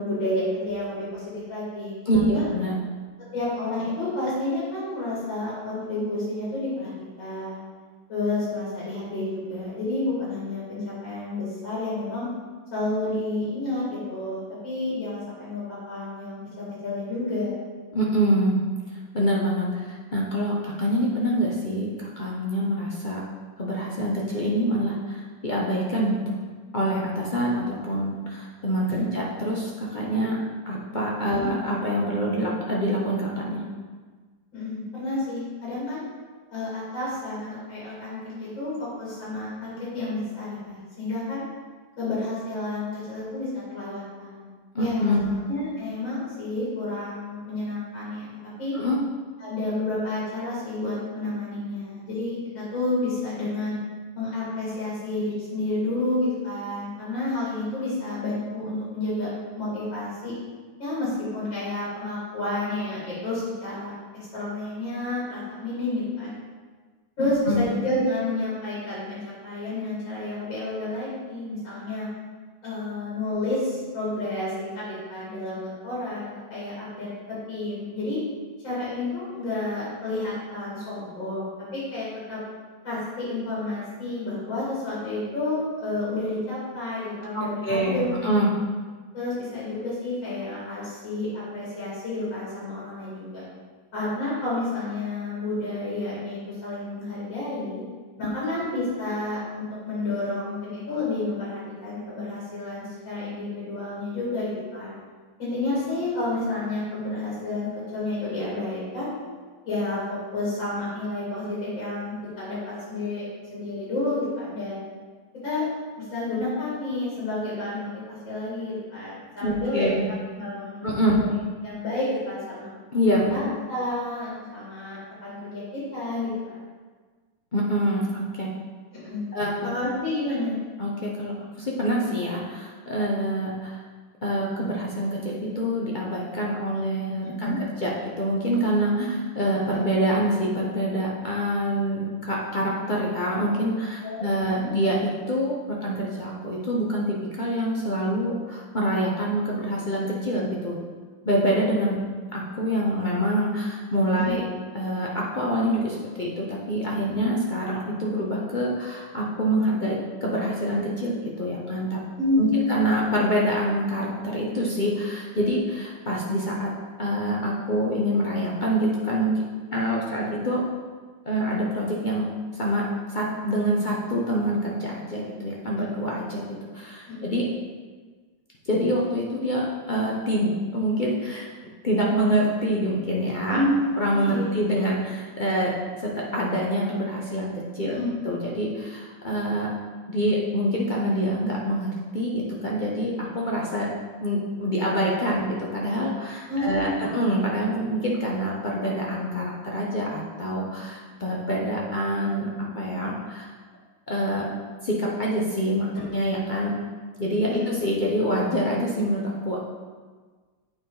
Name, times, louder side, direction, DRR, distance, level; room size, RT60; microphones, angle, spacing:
voice 1, 0.0-2.0 2.2-2.4 3.3-6.9 7.2-7.6 8.1-12.3 12.7-17.5 28.9-29.1 31.3-31.5 34.5-36.0 36.5-41.5 42.0-44.5 44.8-48.7 49.4-53.8 54.2-60.3 60.8-66.4 67.2-72.1 72.6-78.2 78.6-82.4 82.8-88.5 89.1-93.4 93.9-97.8 98.2-104.9 105.4-109.1 109.6-114.8 115.4-115.7 116.0-119.9 120.4-121.3 121.6-122.7 123.3-126.6 128.9-129.3 129.6-130.6 137.4-137.6 144.0-144.3 144.6-144.7 154.2-154.3 162.1-162.8 177.1-177.2 183.5-184.5 187.9-188.1 196.5-197.0 207.5-207.7, left 2 dB, 85° left, -7 dB, 2.9 m, -30 dB
voice 2, 2.1-2.8 17.9-18.6 19.1-23.2 23.6-26.4 26.7-30.4 30.7-33.6 44.7-45.3 48.7-49.0 67.2-67.6 87.3-88.5 98.4-98.6 119.4-120.0 120.8-121.2 122.9-123.4 127.5-128.5 129.3-129.8 130.8-133.8 134.2-137.5 137.8-150.8 151.2-152.0 152.3-154.4 154.7-162.0 162.4-166.7 167.0-169.4 169.7-170.6 171.3-177.5 178.6-181.5 181.8-183.6 183.9-189.7 190.1-193.9 194.2-203.5 204.1-204.5 204.8-206.8 207.2-209.6, equal, 55° left, -4 dB, 0.5 m, -26 dB
8.7 x 4.4 x 3.8 m, 1.4 s
omnidirectional pair, 2.0 m